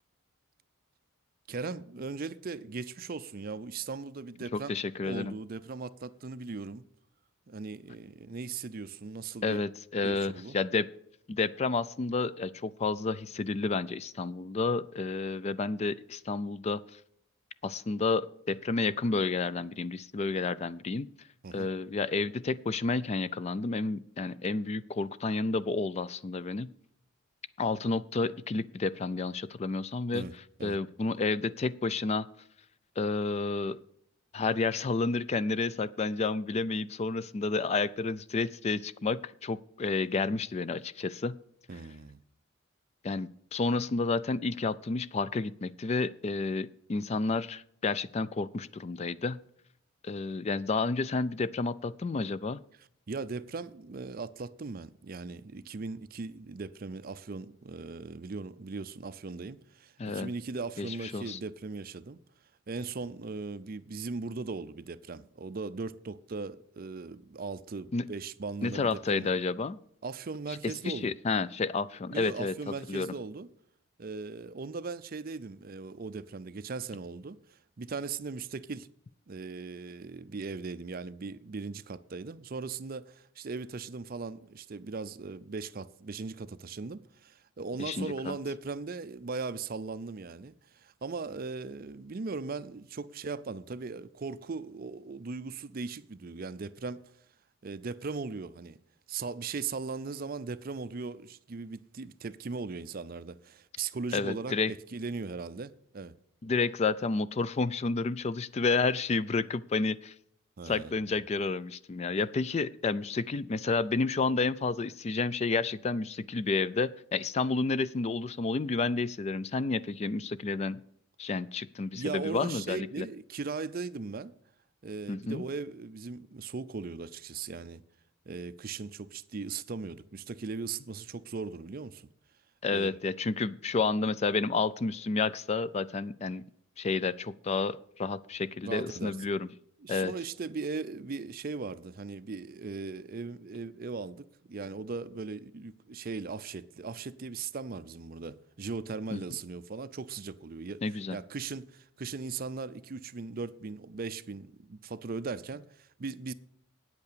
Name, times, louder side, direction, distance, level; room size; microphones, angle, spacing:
voice 1, 1.5-4.8 5.0-6.8 7.5-9.6 10.0-10.6 21.4-21.7 30.1-30.3 30.6-30.8 41.7-42.2 53.1-62.2 62.7-69.4 70.0-71.1 72.1-73.5 74.0-78.9 79.3-97.0 97.6-98.8 99.1-106.2 110.6-111.0 121.9-124.3 124.8-127.8 128.3-132.1 132.7-132.9 138.6-139.2 139.8-156.3, right 4 dB, 45° right, 0.5 m, -38 dB
voice 2, 4.5-5.3 9.4-10.9 11.3-17.0 17.6-21.1 21.5-26.7 27.6-30.2 30.6-32.3 33.0-33.8 34.3-41.3 43.0-49.4 50.0-52.6 60.0-60.3 60.8-61.4 67.9-68.1 68.6-69.8 70.6-73.1 87.8-88.4 104.1-104.7 106.4-110.1 110.6-120.8 121.2-123.1 125.1-125.4 132.6-136.4 136.8-139.5 139.9-140.1 149.1-149.2 150.8-151.2, left 4 dB, 30° left, 0.3 m, -30 dB
9.2 x 8.2 x 6.7 m
head